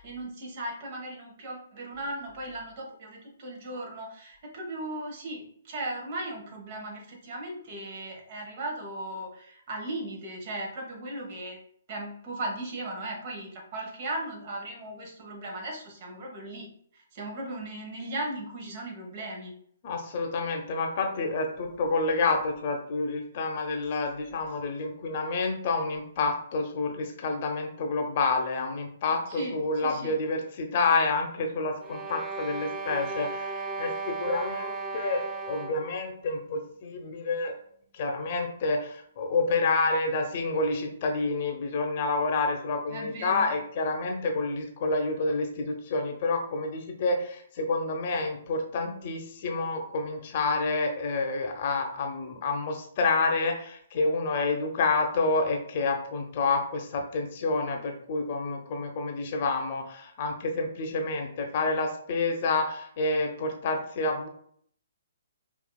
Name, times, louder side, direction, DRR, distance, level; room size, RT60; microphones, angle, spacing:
voice 1, 0.0-11.6 11.9-19.5 29.3-29.6 29.8-30.2 42.9-43.5, right 1 dB, 45° right, 0 dB, 1.2 m, -37 dB
voice 2, 19.8-37.6 37.9-64.3, left 3 dB, 45° left, 3 dB, 0.8 m, -28 dB
sound 1, 31.8-36.0, right 3 dB, 15° right, 0.4 m, -35 dB
5.0 x 2.7 x 2.3 m, 0.62 s
hypercardioid pair, 135°, 0 cm